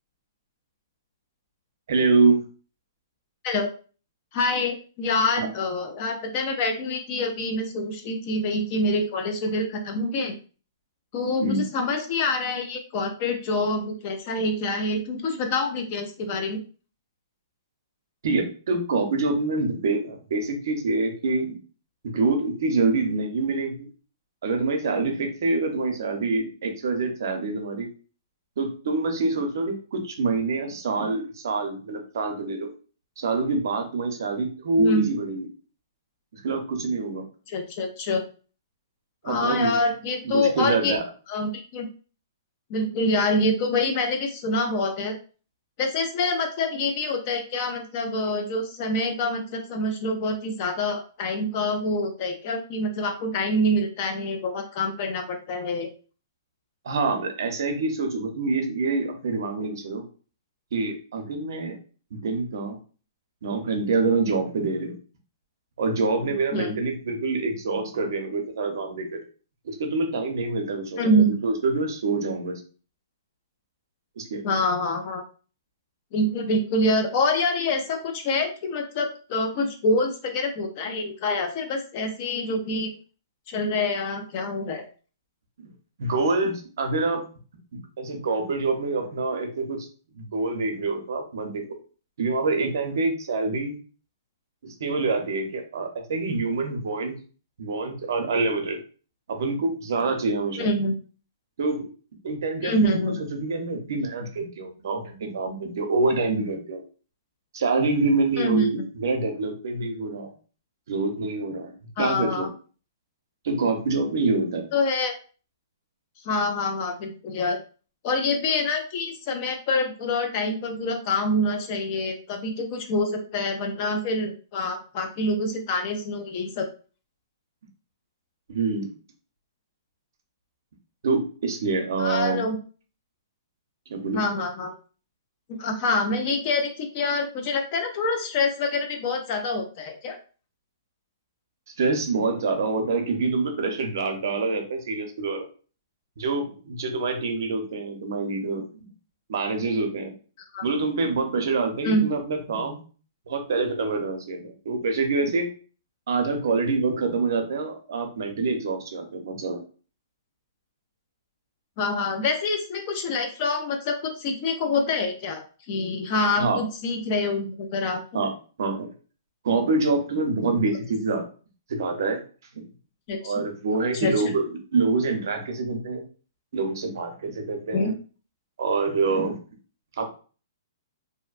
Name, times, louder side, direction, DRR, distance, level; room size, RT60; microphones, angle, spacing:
voice 1, 1.9-2.4 5.4-5.5 11.4-11.6 18.2-21.6 22.0-23.9 24.4-27.9 28.6-32.7 33.2-35.5 36.3-37.3 39.2-39.7 40.2-41.0 56.8-60.0 60.7-61.8 62.1-62.8 63.4-64.9 65.8-69.2 69.6-72.6 74.2-74.4 86.0-87.2 87.7-89.9 90.1-91.8 92.2-93.7 94.6-97.1 97.6-98.8 99.3-100.7 101.6-101.9 102.2-103.0 103.3-106.8 107.5-110.3 110.9-112.5 113.4-114.7 128.5-128.9 131.0-132.4 133.9-134.2 141.8-145.5 146.2-148.9 149.3-150.1 150.6-152.8 153.3-155.5 156.1-159.6 166.4-166.6 168.1-168.3 168.6-168.9 169.4-171.2 171.7-172.2 172.5-172.7 173.2-174.4 174.7-176.0 176.5-177.9 178.6-179.3 180.0-180.1, right 3 dB, 60° right, 4 dB, 0.6 m, -26 dB
voice 2, 4.3-10.4 11.1-16.6 34.8-35.1 37.5-38.2 39.2-40.9 41.3-41.9 42.7-45.1 45.8-55.9 66.5-66.8 71.0-71.4 74.4-75.2 76.1-82.9 83.5-84.9 100.6-100.9 102.6-103.2 108.4-108.7 112.0-112.5 114.7-115.1 116.2-117.6 118.0-126.7 132.0-132.6 134.1-134.7 135.5-140.2 150.5-150.6 151.8-152.0 161.8-168.3 173.1-173.5 173.9-174.1 177.7-177.9, left 2 dB, 30° left, 5 dB, 0.3 m, -26 dB
2.6 x 2.1 x 2.3 m, 0.38 s
hypercardioid pair, 170°, 2 cm